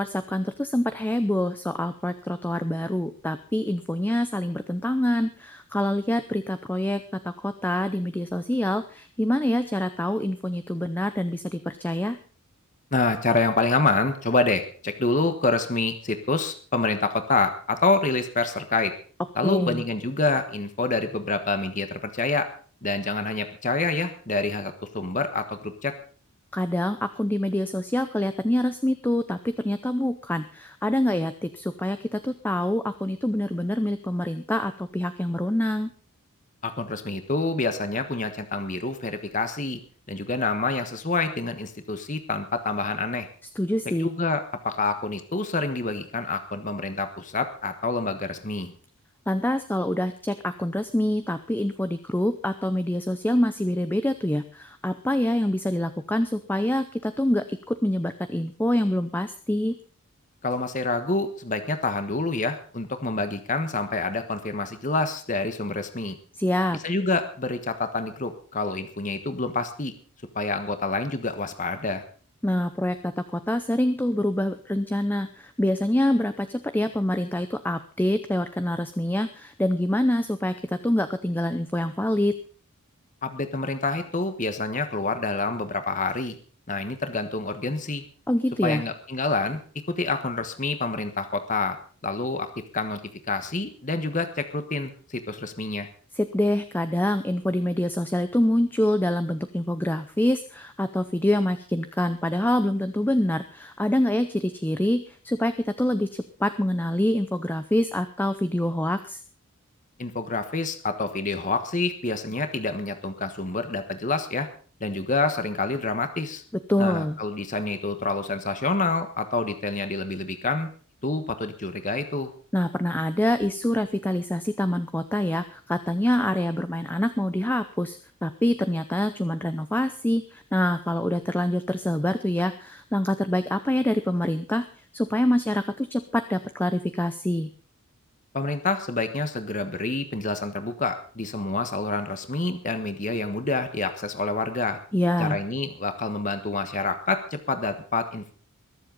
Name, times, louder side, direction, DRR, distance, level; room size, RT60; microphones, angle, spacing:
voice 1, 0.0-12.2 19.4-19.8 26.5-35.9 43.6-44.1 49.3-59.8 66.4-66.8 72.4-82.4 88.3-88.8 96.1-109.2 116.7-117.2 122.5-134.7 134.9-137.5 144.9-145.4, left 1 dB, 10° left, 10 dB, 0.6 m, -26 dB
voice 2, 12.9-18.9 19.3-22.5 22.8-25.9 36.6-39.8 40.1-43.3 44.0-48.8 60.4-66.2 66.8-69.9 70.3-72.0 83.2-86.4 86.7-88.0 88.6-89.6 89.9-91.8 92.0-93.0 93.3-95.9 110.0-114.5 114.8-116.4 116.8-120.7 121.0-122.3 138.3-144.8 145.2-148.3, left 3 dB, 35° left, 9 dB, 1.3 m, -27 dB
22.5 x 7.6 x 5.4 m, 0.41 s
head